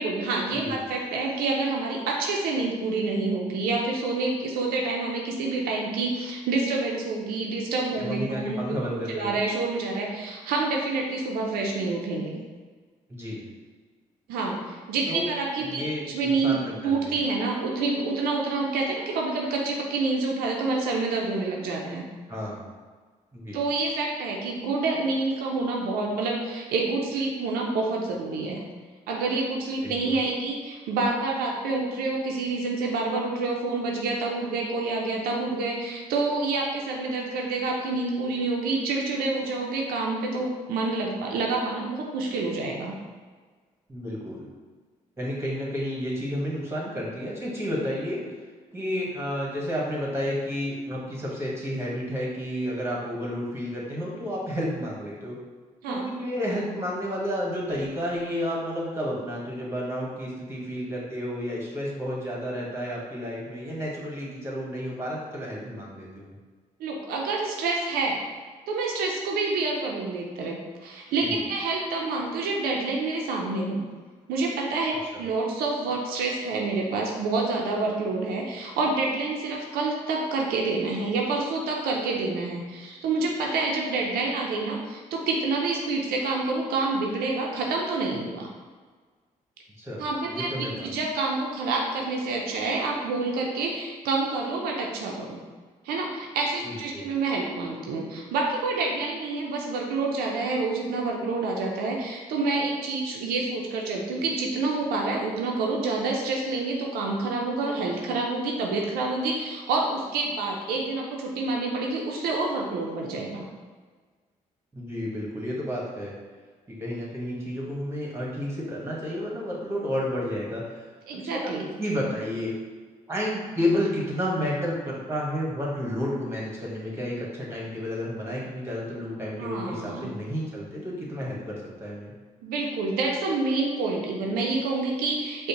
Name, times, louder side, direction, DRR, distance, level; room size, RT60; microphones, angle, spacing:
voice 1, 0.0-12.4 14.3-22.0 23.5-28.6 29.1-42.9 55.8-56.0 66.8-68.2 68.7-73.8 74.3-88.5 90.0-95.4 95.8-113.4 121.1-121.6 129.4-130.1 132.4-135.5, right 3 dB, 85° right, -1 dB, 0.5 m, -28 dB
voice 2, 8.0-9.4 13.1-13.4 15.1-15.3 15.7-17.1 22.3-22.6 23.3-23.6 29.8-30.2 43.9-44.5 45.2-48.2 48.7-55.3 55.9-66.3 71.2-71.4 89.8-90.0 90.3-90.9 96.6-97.0 114.7-116.1 116.7-120.6 121.1-122.5 123.1-132.1, equal, 15° right, -4 dB, 1.4 m, -31 dB
5.0 x 2.1 x 2.9 m, 1.5 s
supercardioid pair, 55°, 15 cm